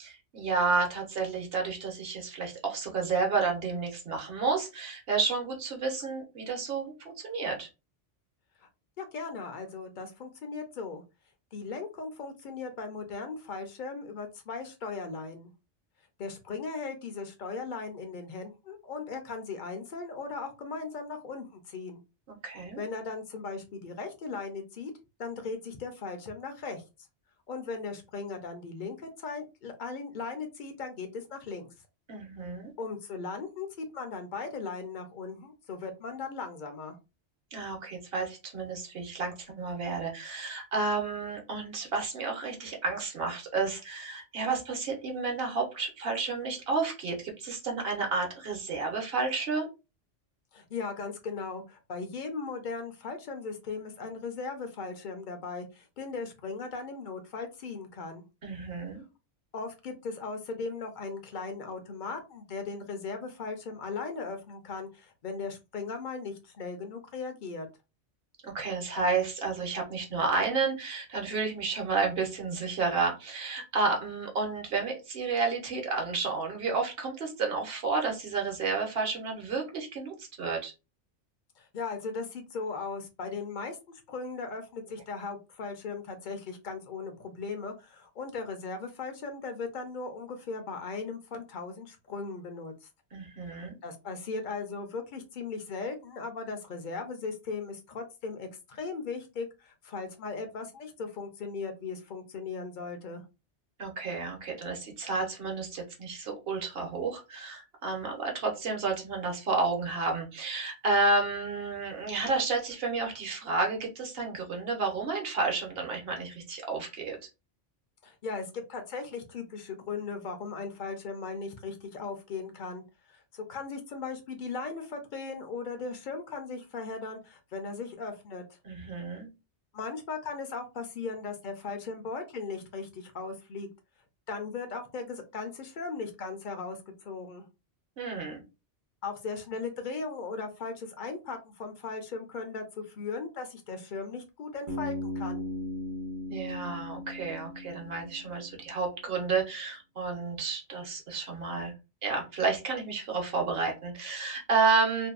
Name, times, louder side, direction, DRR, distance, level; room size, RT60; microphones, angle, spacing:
voice 1, 0.0-7.7 22.3-22.8 32.1-32.7 37.5-49.7 58.4-59.0 68.4-80.7 93.1-93.8 103.8-117.2 128.6-129.3 138.0-138.4 146.3-151.7 152.0-155.1, right 4 dB, 60° right, 1 dB, 1.0 m, -31 dB
voice 2, 9.0-11.0 11.5-15.5 16.2-22.0 22.8-24.9 25.2-26.8 27.5-31.7 32.8-37.0 50.5-58.2 59.5-67.7 81.6-83.8 84.1-92.7 93.8-103.2 118.0-122.8 123.1-128.4 129.7-133.7 134.3-137.5 139.0-145.4, left 4 dB, 60° left, 6 dB, 0.6 m, -38 dB
Bass guitar, 144.7-148.7, left 2 dB, 40° right, 0.5 m, -37 dB
2.6 x 2.2 x 2.3 m, 0.27 s
omnidirectional pair, 1.2 m